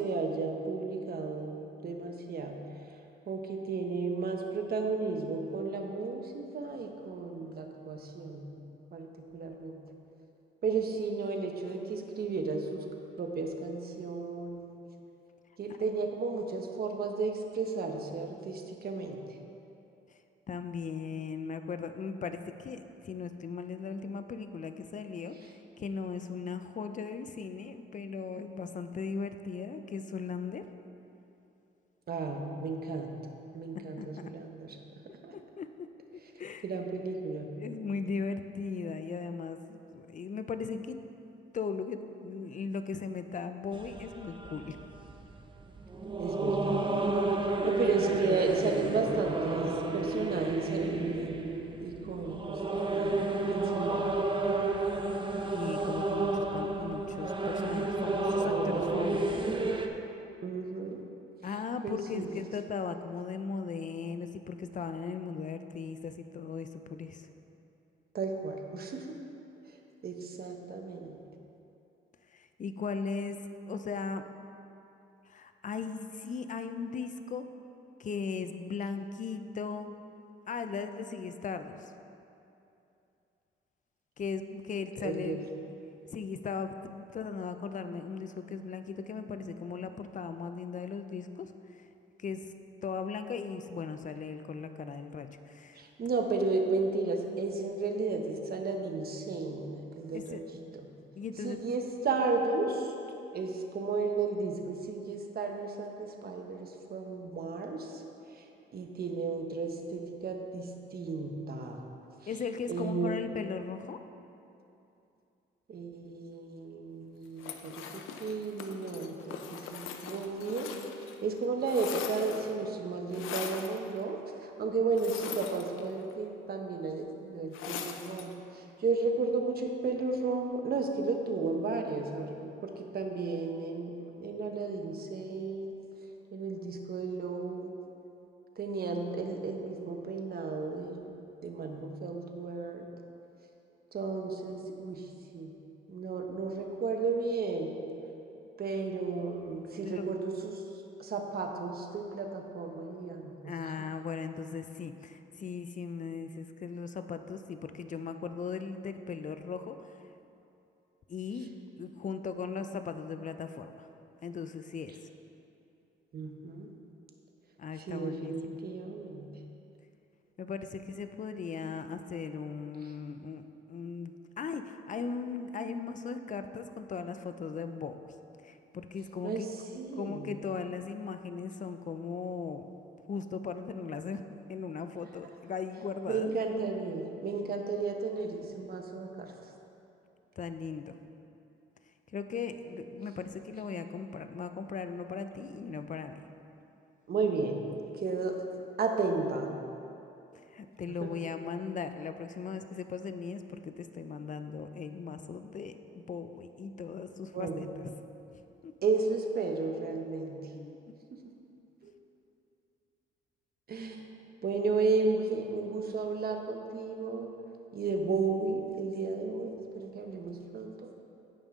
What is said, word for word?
haya publicado demasiado o que tiene más protagonismo con la música y con la actuación particularmente. Pero sí, no, el hecho de que escribiera sus propias canciones, que tenía como muchas formas de expresarse artísticamente. También me acuerdo, me parece que, si no estoy mal, es la última película que salió, que no es una joya del cine, pero es bastante divertida, que es Zoolander. Ah, me encanta, me encanta Zoolander. Gran película. Es muy divertida y además me parece que todo lo que, lo que se meta Bowie es muy cool. Es verdad. No, pero es que salen bastantes personajes ahí icónicos. Y como muchos personajes famosos, actores famosos. Uh-huh. Ah, porque sí, es que trataba como de modelos y porque estaban en el mundo de artistas y todo eso, por eso. Tal cual. Exactamente. ¿Y cuál es? O sea, ahí sí hay un disco que es blanquito. Ah, es la de Ziggy Stardust. Que es que él sale. Sí, estaba tratando de acordarme un disco que es blanquito, que me parece como la portada más linda de los discos, que es toda blanca y bueno, sale él con la cara del rayo. No, pero es mentiras, es en realidad es Aladdin Sane, el del rayito. Y entonces Ziggy Stardust es como en el disco Ziggy Stardust and the Spiders from Mars y tiene otra estética distinta. ¿Es el que es como eh, con el pelo rojo? Eh, parece que no, es, es como la época de si no mal de ¿no? Aunque bueno, sí, capaz que también hay el pelo rojo. Yo recuerdo mucho el pelo rojo, no, es que lo tuvo en varias, ¿no? Porque también en, en Aladdin Sane, en el disco de Low, tenían el, el mismo peinado de, de Man Who Felt Weird. Entonces, uy, sí, no, no recuerdo bien, pero sí recuerdo sus zapatos de plataforma gigante. Ah, bueno, entonces sí, sí, sí me dices que los zapatos, sí, porque yo me acuerdo del, del pelo rojo y junto con los zapatos de plataforma, entonces sí es. Uh-huh. Ah, está sí, buenísimo. Me parece que se podría hacer un, un, un ay, hay un, hay un mazo de cartas con todas las fotos de Bowie, porque es como Ay, que, sí. como que todas las imágenes son como justo para tenerlas en, en una foto ahí guardada. Me encantaría, me encantaría tener ese mazo de cartas. Tan lindo. Creo que me parece que lo voy a comprar. Me voy a comprar uno para ti y uno para mí. Muy bien, quedo atenta. Te lo voy a mandar. La próxima vez que sepas de mí es porque te estoy mandando el mazo de Bowie y todas sus facetas. Eso espero realmente. Bueno, Euge, un gusto hablar contigo y de Bowie el día de hoy. Espero que hablemos pronto.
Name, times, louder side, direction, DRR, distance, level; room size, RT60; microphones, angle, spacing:
voice 1, 0.0-2.6 3.3-8.6 8.9-9.7 10.6-12.9 13.2-14.8 15.6-19.2 32.1-33.1 33.5-34.8 35.2-35.3 36.6-37.5 46.2-47.1 47.6-54.3 60.4-61.0 61.8-62.3 68.1-69.2 70.0-71.2 85.0-85.4 95.8-100.4 100.7-100.9 101.4-102.9 103.3-108.0 108.4-108.5 108.7-111.8 112.7-113.1 115.7-120.7 121.2-135.7 136.3-137.8 138.6-141.1 141.4-142.9 143.9-145.1 145.3-145.5 145.9-147.7 148.6-150.6 151.0-153.7 166.1-166.7 167.8-169.3 179.2-180.3 186.1-189.3 197.1-197.6 197.9-198.4 198.8-199.5 201.0-201.1 207.3-207.7 208.8-210.4 211.1-211.3 211.8-211.9 213.7-214.1 214.4-217.3 217.7-220.9, right 4 dB, 50° right, 3 dB, 1.1 m, -33 dB
voice 2, 20.5-30.7 34.0-34.2 35.3-35.9 36.4-36.6 37.6-41.0 41.5-44.8 47.3-47.7 55.5-59.3 61.4-67.3 72.3-73.4 73.7-74.2 75.3-77.5 78.0-79.9 80.5-81.9 84.2-85.5 86.1-91.9 92.2-92.5 92.8-95.8 100.1-100.4 101.2-101.6 112.3-114.0 149.8-150.1 153.4-160.0 161.1-161.5 161.8-163.9 164.2-164.9 167.6-168.6 170.4-178.1 178.4-179.5 180.0-182.7 183.1-184.2 184.5-186.3 190.4-191.0 192.1-196.2 200.5-207.9 208.6-208.7 210.5-210.8, left 5 dB, 40° left, 9 dB, 0.6 m, -38 dB
sound 1, 43.7-59.9, right 2 dB, 25° right, 0.7 m, -31 dB
Glass-Plate Crunching, 117.4-121.2 121.4-122.6 123.1-123.8 124.9-126.1 127.5-128.3, left 7 dB, 90° left, 0.6 m, -41 dB
16.0 x 5.4 x 3.7 m, 2.7 s
cardioid pair, 90°, 20 cm